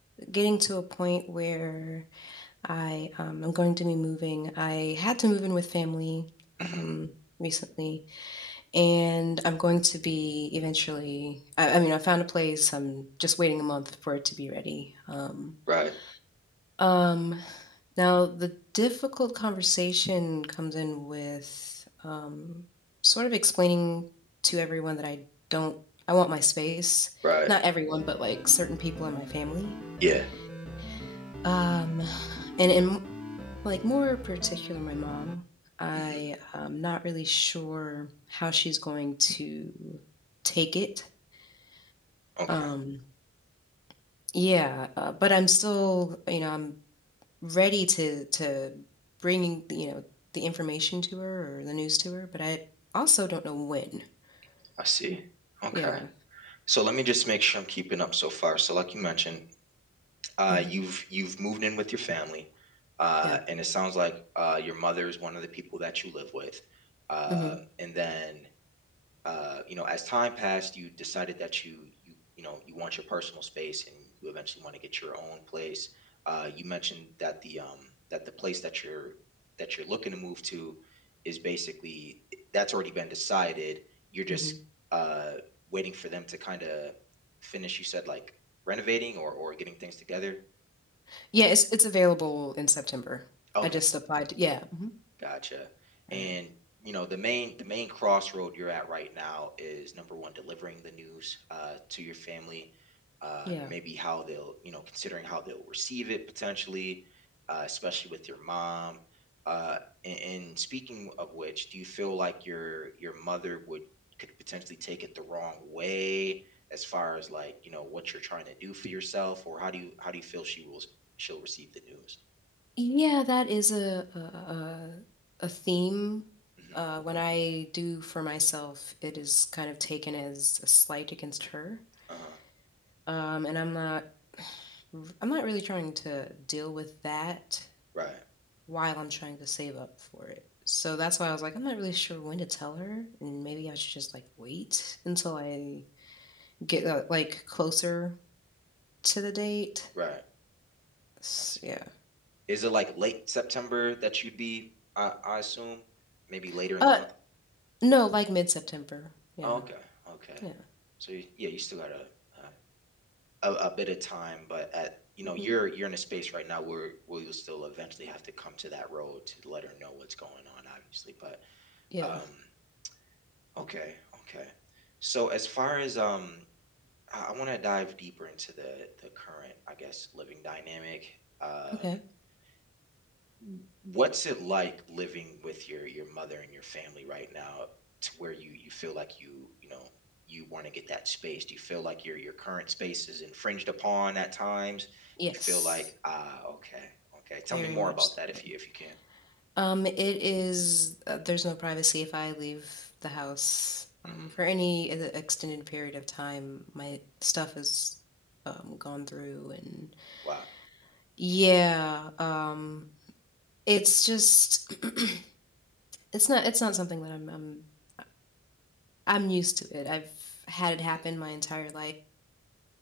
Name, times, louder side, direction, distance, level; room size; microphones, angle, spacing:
voice 1, 0.3-6.3 6.6-7.1 7.4-15.5 16.8-22.6 23.0-24.0 24.4-25.2 25.5-25.7 26.1-27.1 27.5-29.7 30.8-33.0 33.6-35.4 35.8-40.0 40.4-41.1 41.3-41.9 42.5-43.0 44.3-46.7 47.4-48.8 49.2-50.0 50.3-52.6 52.9-54.4 55.7-56.0 60.5-60.7 63.2-63.4 67.3-67.6 84.3-84.6 91.1-93.2 93.7-94.9 96.1-96.3 103.5-103.7 122.8-125.0 125.4-126.2 126.7-132.4 133.1-134.0 134.4-137.7 138.7-140.3 140.7-144.1 144.4-148.1 149.0-149.9 151.2-151.8 156.5-157.0 157.8-159.1 159.4-159.6 160.4-160.5 165.4-165.5 171.9-172.2 181.8-182.0 195.2-195.7 197.5-198.1 198.8-199.2 199.6-207.9 208.5-210.6 211.2-212.9 213.7-215.3 216.1-217.6 219.1-221.9, left 3 dB, 20° left, 0.7 m, -29 dB
voice 2, 6.6-7.0 15.7-15.9 27.2-27.5 30.0-30.3 35.9-36.3 42.4-42.7 54.8-55.3 55.6-56.0 56.3-59.4 60.2-62.7 63.0-66.6 67.1-68.5 69.2-79.1 79.6-80.7 81.2-82.1 82.5-83.7 84.1-84.5 84.9-85.4 85.7-86.9 87.4-88.2 88.7-90.4 93.5-93.8 95.2-95.7 96.1-96.5 96.8-102.6 103.2-107.0 107.5-109.0 109.4-113.8 114.2-116.4 116.7-120.9 121.2-122.2 126.6-126.8 132.1-132.4 137.9-138.2 149.9-150.2 151.5-151.6 152.5-154.7 154.9-155.8 156.3-156.8 159.4-160.5 161.0-162.1 162.3-162.5 163.4-164.9 165.2-172.4 173.5-174.5 175.0-176.4 177.1-181.9 183.4-187.7 188.0-189.9 190.3-198.3 198.5-198.9 204.0-204.4 210.2-210.5, right 2 dB, 35° right, 1.3 m, -34 dB
sound 1, 28.0-35.4, equal, 5° right, 1.4 m, -41 dB
13.5 x 8.9 x 3.2 m
head